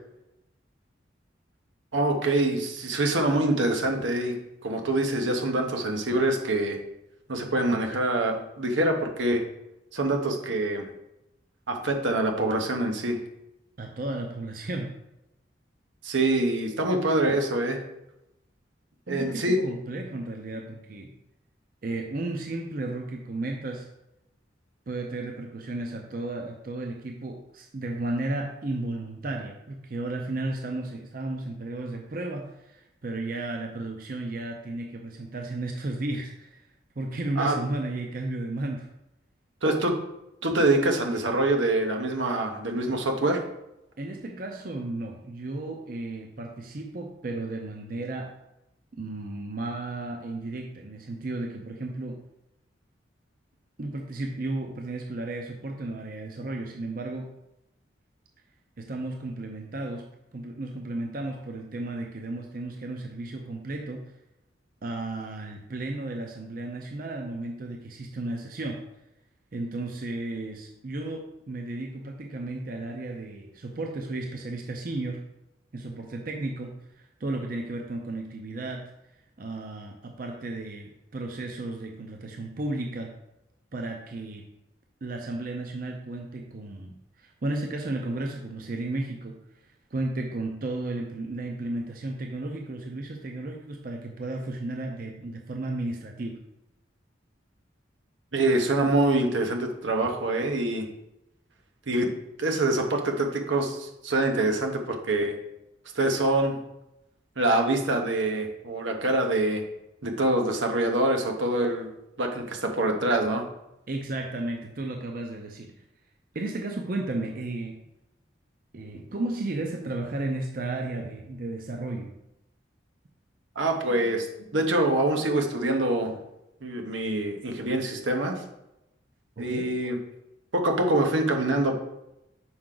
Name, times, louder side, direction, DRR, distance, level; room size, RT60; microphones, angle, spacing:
voice 1, 1.9-4.3 4.6-6.8 7.3-9.4 9.9-10.9 11.7-13.2 16.0-17.8 19.1-19.6 37.4-37.6 39.6-40.0 40.4-43.4 98.3-100.9 101.9-102.1 102.4-105.3 105.9-106.5 107.4-109.6 110.0-111.9 112.2-113.4 123.6-124.3 124.5-126.2 126.6-128.4 129.4-130.0 130.5-131.8, right 2 dB, 90° right, 3 dB, 1.0 m, -25 dB
voice 2, 13.8-14.9 19.1-21.1 21.8-23.9 24.9-36.6 37.0-38.9 44.0-48.3 48.9-52.2 53.8-57.3 58.8-60.1 60.3-64.1 64.8-68.8 69.5-75.2 75.7-78.9 79.4-83.1 83.7-84.5 85.0-89.3 89.6-96.4 113.9-115.7 116.3-117.8 118.7-122.2 129.4-129.7, right 2 dB, 50° right, 2 dB, 0.6 m, -34 dB
6.1 x 4.9 x 3.8 m, 0.89 s
head